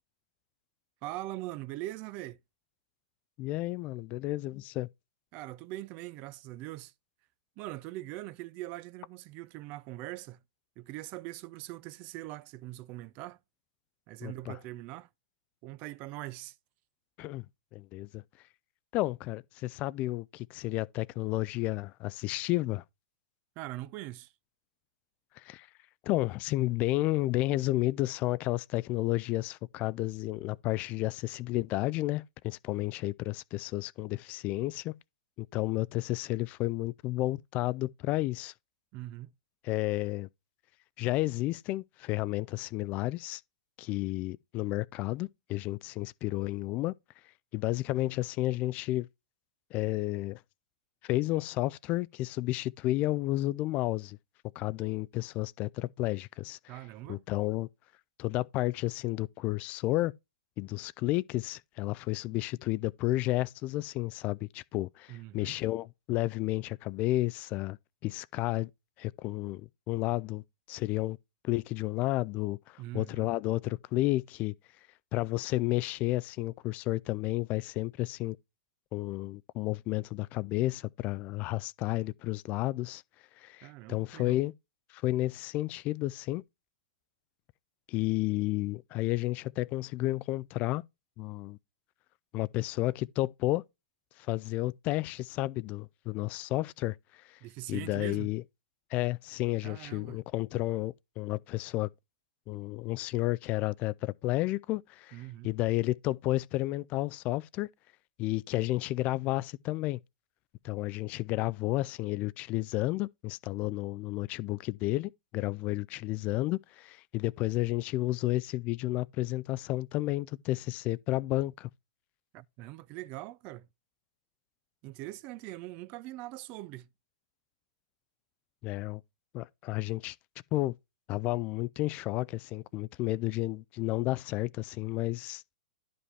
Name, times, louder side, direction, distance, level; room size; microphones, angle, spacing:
voice 1, 1.0-2.4 5.3-6.9 7.6-10.4 10.8-13.4 14.1-15.1 15.6-16.6 23.6-24.3 38.9-39.3 56.7-57.2 65.1-65.6 72.8-73.3 83.6-84.4 97.4-98.3 99.6-100.2 105.1-105.5 122.3-123.7 124.8-126.9, right 17 dB, 40° right, 0.4 m, -42 dB
voice 2, 3.4-4.9 14.2-14.6 17.2-17.5 17.7-18.2 18.9-22.8 25.4-25.7 26.0-34.9 35.4-38.5 39.6-40.3 41.0-43.4 43.8-46.9 47.5-49.1 49.7-50.4 51.0-54.2 54.6-56.6 57.1-57.7 58.2-60.1 60.6-67.8 68.0-68.7 69.0-69.6 69.9-70.4 70.7-71.2 71.4-74.5 75.1-78.4 78.9-83.0 83.4-84.5 84.9-86.4 87.9-90.8 91.2-91.6 92.3-93.6 94.2-97.4 97.7-98.4 98.9-101.9 102.5-107.7 108.2-110.0 110.6-121.7 128.6-129.0 129.3-130.2 130.5-130.7 131.1-135.6, left 18 dB, 35° left, 0.3 m, -31 dB
11.0 x 5.1 x 3.3 m
hypercardioid pair, 110°, 4 cm